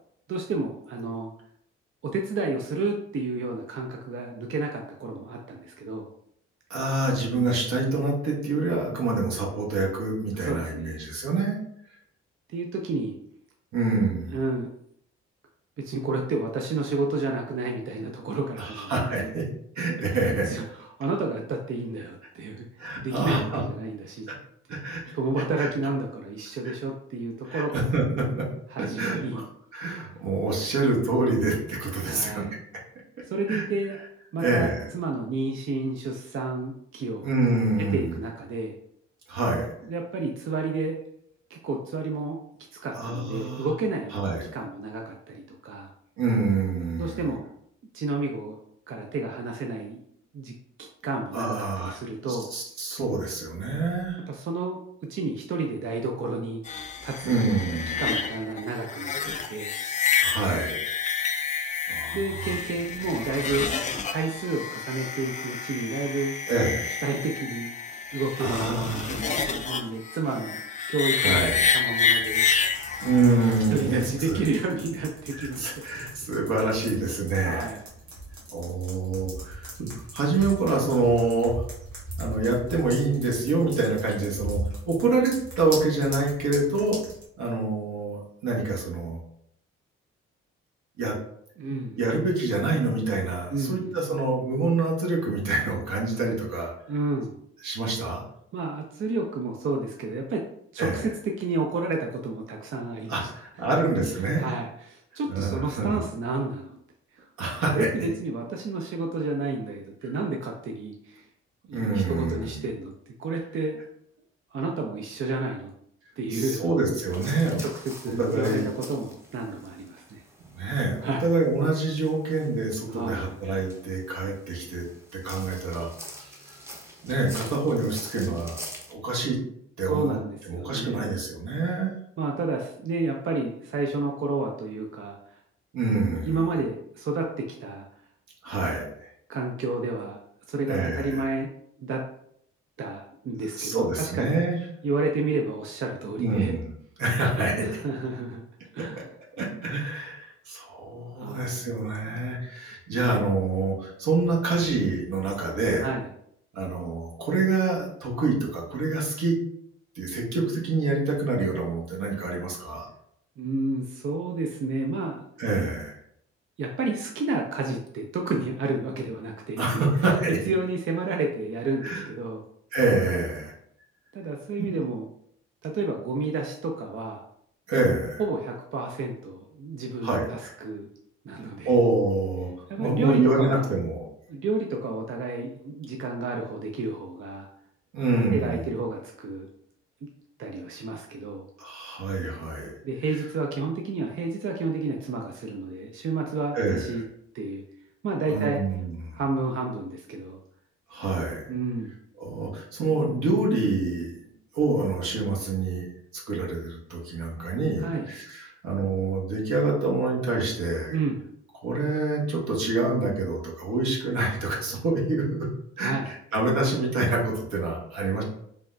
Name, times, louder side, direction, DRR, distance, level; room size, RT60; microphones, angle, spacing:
voice 1, 0.3-1.3 2.0-6.1 10.3-11.0 12.5-13.2 14.3-14.7 15.8-19.3 20.4-22.7 23.0-24.3 24.7-24.8 25.1-27.9 28.7-29.4 32.0-32.5 33.2-34.0 34.3-37.3 37.9-38.8 39.9-41.0 41.5-42.4 42.7-44.2 44.5-45.9 47.0-47.4 47.9-48.6 48.9-50.0 50.3-50.5 50.8-52.5 54.3-54.8 55.1-57.4 57.9-59.7 62.1-63.8 64.1-66.3 67.0-69.2 69.5-71.5 71.7-72.4 73.4-75.8 77.4-77.8 91.6-92.0 93.5-93.9 96.9-97.3 98.5-100.4 100.7-103.3 103.7-103.8 104.4-106.8 107.2-107.3 107.7-111.3 111.7-112.9 113.2-113.8 114.5-115.7 116.2-116.8 117.6-117.7 118.0-120.2 121.0-121.3 122.9-123.3 129.9-131.1 132.2-135.4 136.2-137.9 139.3-140.2 140.5-141.5 141.8-142.0 142.8-144.4 144.8-146.5 147.6-148.4 148.7-149.1 151.1-151.7 155.8-156.1 163.4-165.2 166.6-169.9 170.5-172.4 174.1-175.0 175.6-177.2 178.2-180.9 181.2-181.7 182.7-183.7 184.3-187.5 188.3-189.5 190.0-190.1 190.4-191.5 192.8-197.0 197.3-197.6 198.0-198.6 199.1-200.4 201.5-201.9 207.8-208.1 210.9-211.2 215.8-216.1, right 3 dB, 40° right, 2 dB, 0.5 m, -30 dB
voice 2, 6.7-11.5 13.7-14.4 18.6-19.4 19.8-20.5 22.8-23.6 24.3-24.4 24.7-25.1 25.6-25.7 26.6-26.7 27.4-28.3 29.0-29.4 29.7-32.4 33.5-33.6 34.4-34.9 37.2-38.1 39.3-39.7 43.0-43.7 44.1-44.5 46.2-47.2 51.3-54.2 57.2-58.0 60.2-60.8 61.9-62.6 66.5-67.0 68.4-69.2 70.9-71.6 73.0-74.4 75.3-77.8 78.5-81.7 82.2-84.6 84.8-87.0 87.4-89.2 91.0-91.1 92.0-96.7 97.6-98.2 100.8-101.0 103.1-104.5 105.3-106.0 107.4-107.9 111.7-112.6 116.3-117.6 118.2-118.7 120.5-124.8 125.1-125.9 126.1-126.6 127.0-128.6 128.9-129.4 129.8-130.2 130.5-131.9 135.7-136.4 138.4-139.1 140.7-141.3 143.5-144.6 146.2-146.7 147.0-147.7 148.9-149.0 149.4-155.9 156.5-159.3 160.0-162.9 165.4-166.0 169.6-170.4 171.8-172.0 172.7-173.5 174.6-174.7 177.7-178.2 180.0-180.5 181.6-182.5 182.8-184.1 187.9-188.7 191.6-192.7 196.5-196.9 198.3-199.2 200.9-201.4 202.2-204.2 204.5-205.9 206.1-211.0 211.6-215.4 215.8-218.2, right 3 dB, 65° right, -2 dB, 1.0 m, -26 dB
sound 1, 56.6-74.5, left 6 dB, 25° left, 0.3 m, -29 dB
sound 2, 71.3-87.2, right 2 dB, 90° right, 0.8 m, -39 dB
sound 3, 117.0-128.9, equal, 10° right, 0.7 m, -45 dB
3.3 x 2.2 x 2.5 m, 0.70 s
hypercardioid pair, 45°, 31 cm